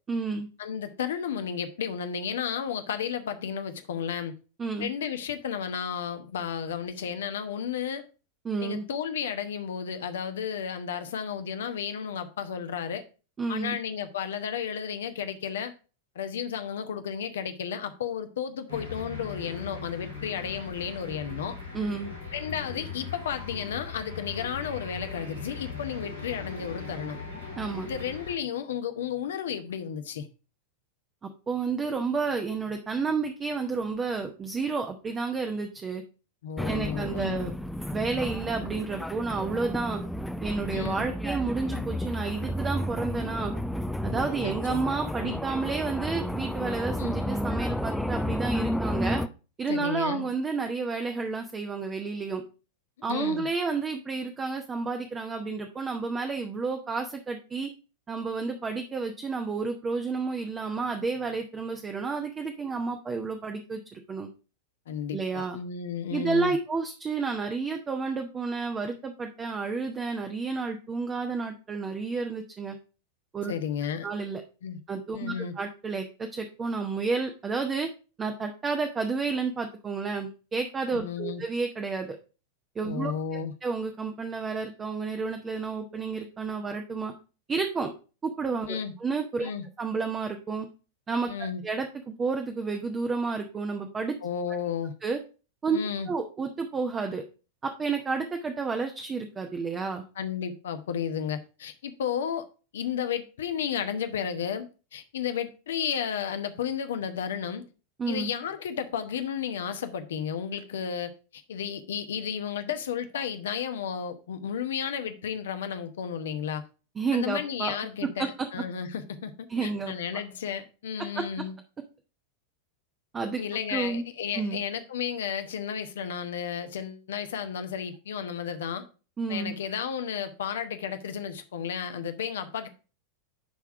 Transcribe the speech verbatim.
ம். அந்த தருணம் நீங்க எப்படி உணர்ந்தீங்க? ஏன்னா, உங்க கதையில பார்த்தீங்கன்னா வச்சுக்கோங்களேன், ம். ரெண்டு விஷயத்த நம்ம நான் ப கவனிச்சேன். என்னன்னா, ஒண்ணு நீங்க ம். தோல்வி அடையும்போது, அதாவது அந்த அரசாங்க ஊதியம் தான் வேணும்னு உங்க அப்பா சொல்றாரு. ஆனா, ம். நீங்க பல தடவ எழுதுறீங்க கிடைக்கல. ரெஸ்யூம்ஸ் அங்கங்க குடுக்குறீங்க கிடைக்கல. அப்போ ஒரு தோத்து போயிட்டோன்ற ஒரு எண்ணம். அந்த வெற்றி அடைய முடியலேன்னு ஒரு எண்ணம். ம். ரெண்டாவது இப்ப பார்த்தீங்கன்னா, அதுக்கு நிகரான ஒரு வேலை கிடைச்சிருச்சு. இப்ப நீங்க வெற்றி அடைஞ்ச ஒரு தருணம். ஆமா. இது ரெண்டுலயும் உங்க உங்க உணர்வு எப்படி இருந்துச்சு? அப்போ வந்து ரொம்ப என்னோட தன்னம்பிக்கையே வந்து ரொம்ப ஜீரோ அப்படிதாங்க இருந்துச்சு. எனக்கு அந்த ஓ! வேலை இல்ல அப்படின்றப்போ, நான் அவ்வளோதான். என்னுடைய வாழ்க்கையே முடிஞ்சு போச்சு. நான் இதுக்கு தான் பொறந்தேனா? அதாவது எங்க அம்மா படிக்காமலே வந்து வீட்டு வேலை தான் செஞ்சுட்டு, சமையல் பார்த்துட்டு அப்படிதான் இருக்காங்க. இருந்தாலும் சரிங்க. அவங்க வந்து நெறைய வேலைகள்லாம் செய்வாங்க வெளிலயும். ம். அவங்களே வந்து இப்படி இருக்காங்க, சம்பாதிக்கிறாங்க அப்படின்றப்போ, நம்ப மேல இவ்ளோ காசு கட்டி, நம்ப வந்து படிக்க வச்சு, நம்ப ஒரு பிரயோஜனமும் இல்லாம, அதே வேலைய திரும்ப செய்றோம்னா, அதுக்கு எதுக்கு எங்க அம்மா, அப்பா இவ்ளோ படிக்க வச்சிருக்கணும்? கண்டிப்பா. இல்லையா? ம், இதெல்லாம் ம். யோசிச்சு நான் நெறைய துவண்டு போனேன், வருத்தப்பட்டேன், அழுதேன். நெறைய நாள் தூங்காத நாட்கள் நெறைய இருந்துச்சுங்க. ஒரு சரிங்க. நாள் இல்ல. ம். நான் தூங்காத ம். நாட்கள் எக்கச்சக்கம். நான் முயல் அதாவது நான் தட்டாத கதவே இல்லன்னு பார்த்துக்கோங்களேன். கேட்காத ஒருத்தர் ம். உதவியே கிடையாது. எவ்ளோ ஓ! பேர்கிட்ட உங்க கம்பெனில வேலை இருக்கா? உங்க நிறுவனத்தில எதனா ஓப்பனிங் இருக்கா? நான் வரட்டுமா? இருக்கும். கூப்பிடுவாங்க. ம். ஒண்ணு குறைந்த ம். சம்பளமா இருக்கும். நமக்கு அந்த ம். இடத்துக்கு போறதுக்கு வெகு தூரமா இருக்கும். நம்ம படிச்ச ஓ! படிப்புக்கு ம். கொஞ்சம் ஒத்து போகாது. அப்ப எனக்கு அடுத்த கட்ட வளர்ச்சி இருக்காது இல்லையா? கண்டிப்பா. புரியுதுங்க. இப்போ இந்த வெற்றி நீங்க அடைஞ்ச பிறகு, இந்த வெற்றிய அந்த புரிந்து கொண்ட தருணம், இத ம். யார்கிட்ட பகிரணும்னு நீங்க ஆசைப்பட்டீங்க? உங்களுக்கு இது இ இது இவங்கள்ட்ட சொல்ட்டா இதான்யா மொ முழுமையான வெற்றின்ற மாரி நமக்கு தோணும் இல்லைங்களா? அந்த எங்க மாரி நீங்க அப்பா. யார்கிட்ட? ஆஹ. எங்க நான் அப்பா. நெனச்சேன். ம், ம். இல்லைங்க. அதுக்கப்புறம் எ ம். எனக்குமேங்க சின்ன வயசுல நானு சின்ன வயசா இருந்தாலும் சரி, இப்பயும் அந்த மாதிரி தான். ம். எனக்கு ஏதாவது ஒண்ணு பாராட்டு கிடைச்சிருச்சுன்னு வச்சுக்கோங்களேன், அது போய் எங்க அப்பாகிட்ட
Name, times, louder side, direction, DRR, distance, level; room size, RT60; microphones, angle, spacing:
voice 1, 0.1-0.5 4.6-4.9 8.4-8.8 13.4-13.8 21.7-22.1 27.6-27.9 31.5-36.0 36.6-37.5 37.9-40.0 40.4-43.5 44.0-49.2 49.6-52.4 53.0-57.7 58.1-64.3 65.1-65.6 66.1-72.8 73.3-73.5 74.0-74.4 74.9-77.9 78.2-82.2 82.7-83.1 83.6-87.1 87.5-87.9 88.2-89.5 89.8-90.7 91.1-91.3 91.6-94.2 95.0-95.2 95.6-95.8 96.1-97.2 97.6-100.0 108.0-108.3 117.0-117.8 118.2-118.5 119.5-119.9 121.2-121.3 123.1-123.4 123.7-124.0 124.3-124.6 129.2-129.6, right 4 dB, 20° right, 5 dB, 0.8 m, -31 dB
voice 2, 0.6-4.3 4.8-8.0 8.6-13.0 13.5-15.7 16.1-21.6 22.3-27.2 27.8-30.3 36.4-37.5 40.7-41.0 44.2-44.8 45.2-45.4 47.0-47.2 49.7-50.3 53.1-53.5 64.9-66.5 73.5-74.1 74.6-74.8 75.1-75.5 80.9-81.4 82.8-83.5 88.7-88.9 89.4-89.6 91.3-91.6 94.2-94.9 95.7-96.1 100.2-102.5 102.7-107.6 108.1-116.6 117.1-121.6 123.4-128.9 129.3-132.7, left 8 dB, 60° left, 9 dB, 0.9 m, -33 dB
sound 1, 18.7-28.3, left 4 dB, 90° right, 3.4 m, -39 dB
sound 2, 36.6-49.3, left 1 dB, 5° left, 0.4 m, -32 dB
10.5 x 3.5 x 4.7 m, 0.34 s
figure-of-eight pair, 90°, 0 cm